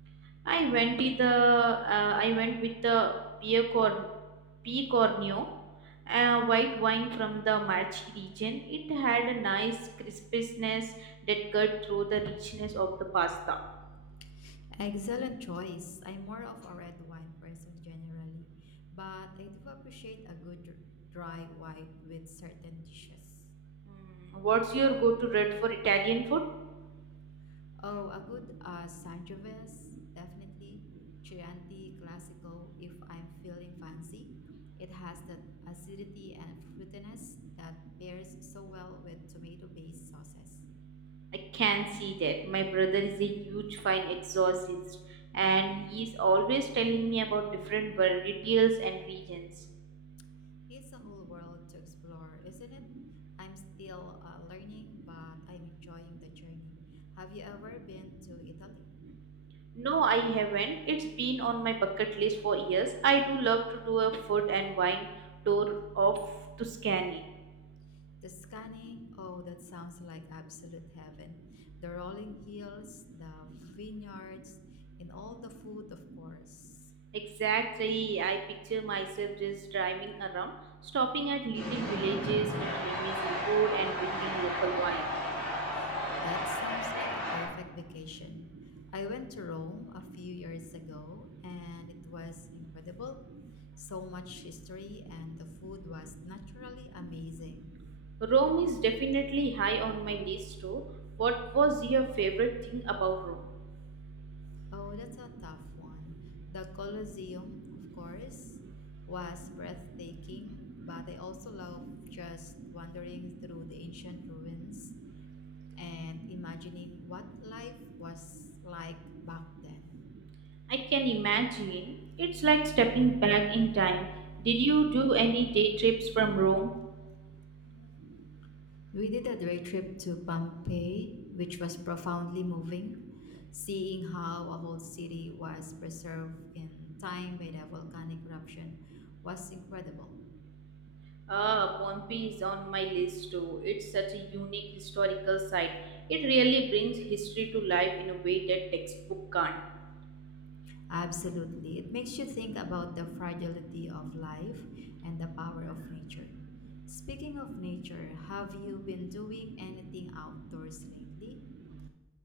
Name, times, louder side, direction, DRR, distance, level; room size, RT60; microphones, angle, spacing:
voice 1, 0.5-2.5 2.8-3.1 3.4-3.9 4.7-5.4 6.1-9.7 10.3-10.8 11.5-12.2 12.5-12.9 13.1-13.6 24.4-26.4 41.5-44.8 45.3-47.4 47.7-49.4 59.8-63.6 63.9-65.0 65.5-65.7 66.0-66.1 66.8-67.2 77.4-78.4 78.7-80.5 80.9-82.5 82.7-85.0 98.3-100.4 100.6-100.8 101.2-103.4 120.7-124.0 124.5-126.7 141.3-144.0 144.3-144.6 145.0-145.7 146.1-146.9 147.4-148.6 149.3-149.5, right 5 dB, 50° right, 8 dB, 0.4 m, -28 dB
voice 2, 14.2-20.7 21.1-23.2 27.8-29.7 30.2-30.8 31.2-34.3 34.8-35.4 35.7-37.2 37.5-37.7 38.0-38.3 38.5-40.5 50.7-52.8 53.4-56.7 57.2-58.9 68.2-74.4 75.0-76.6 85.7-85.9 86.2-88.5 88.9-93.2 93.8-97.7 104.7-106.1 106.5-108.3 109.1-114.8 115.8-118.2 118.6-118.9 119.2-119.9 127.6-128.2 128.9-140.1 150.7-156.4 156.9-161.4, left 4 dB, 75° left, 10 dB, 0.5 m, -42 dB
sound 1, 81.5-87.5, equal, 5° left, 1.9 m, -34 dB
6.8 x 4.6 x 4.2 m, 1.3 s
head